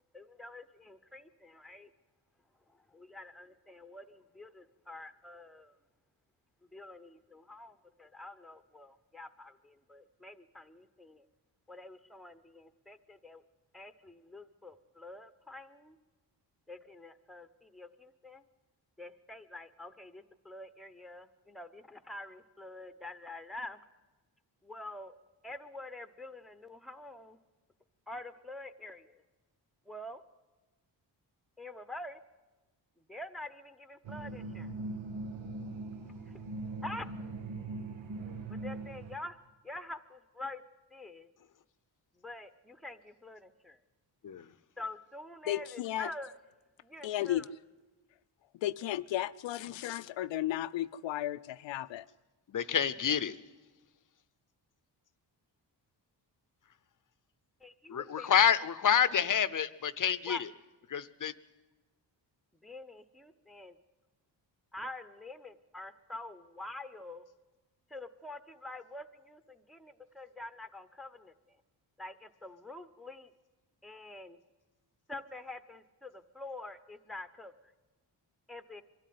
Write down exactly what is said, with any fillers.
even though it's increasing, right? We got to understand what these builders are uh, building these new homes, because I don't know, well, y'all probably didn't, but maybe Tony, you seen it, where they were showing the inspector that actually looked for flood plains that's in the uh, city of Houston that state like, okay, this is a flood area, you know, this is high risk flood, da da da da. Well, everywhere they're building a new home are the flood areas. Well, in reverse, they're not even giving flood insurance. Ah! But they're saying, y'all, your house is right this, but you can't get flood insurance. Yeah. So soon they as can't, flood, Andy, sure. They can't get flood insurance, or they're not required to have it? They can't get it. Re- required, required to have it, but can't get it because they. Being in Houston, our limits are so wild to the point you're like, what's the use of getting it because y'all not gonna cover nothing? Like if the roof leaks and something happens to the floor, it's not covered. If it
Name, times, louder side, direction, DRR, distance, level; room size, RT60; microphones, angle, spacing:
voice 1, 0.1-1.9 2.7-5.8 6.7-11.3 11.7-13.4 13.7-16.0 16.7-18.4 19.0-23.8 24.6-25.2 25.4-27.4 28.1-29.2 29.9-30.2 31.6-32.2 33.1-34.7 36.0-36.3 36.8-37.1 38.5-39.4 39.6-40.6 40.9-41.3 42.2-43.8 44.8-46.3 46.8-47.5 57.6-58.3 60.3-60.4 62.6-63.8 64.7-67.3 67.9-71.6 72.0-73.3 73.8-74.4 75.1-77.7 78.5-78.8, left 2 dB, ahead, 12 dB, 0.9 m, -46 dB
sound 1, 34.0-39.2, right 3 dB, 85° right, 1.2 m, -41 dB
voice 2, 45.5-46.1 47.0-47.5 48.6-52.1, left 13 dB, 80° left, 12 dB, 0.6 m, -34 dB
voice 3, 52.5-53.4 57.9-60.5 60.9-61.3, left 8 dB, 45° left, 17 dB, 0.7 m, -28 dB
23.0 x 13.0 x 9.5 m, 1.2 s
cardioid pair, 105°, 44 cm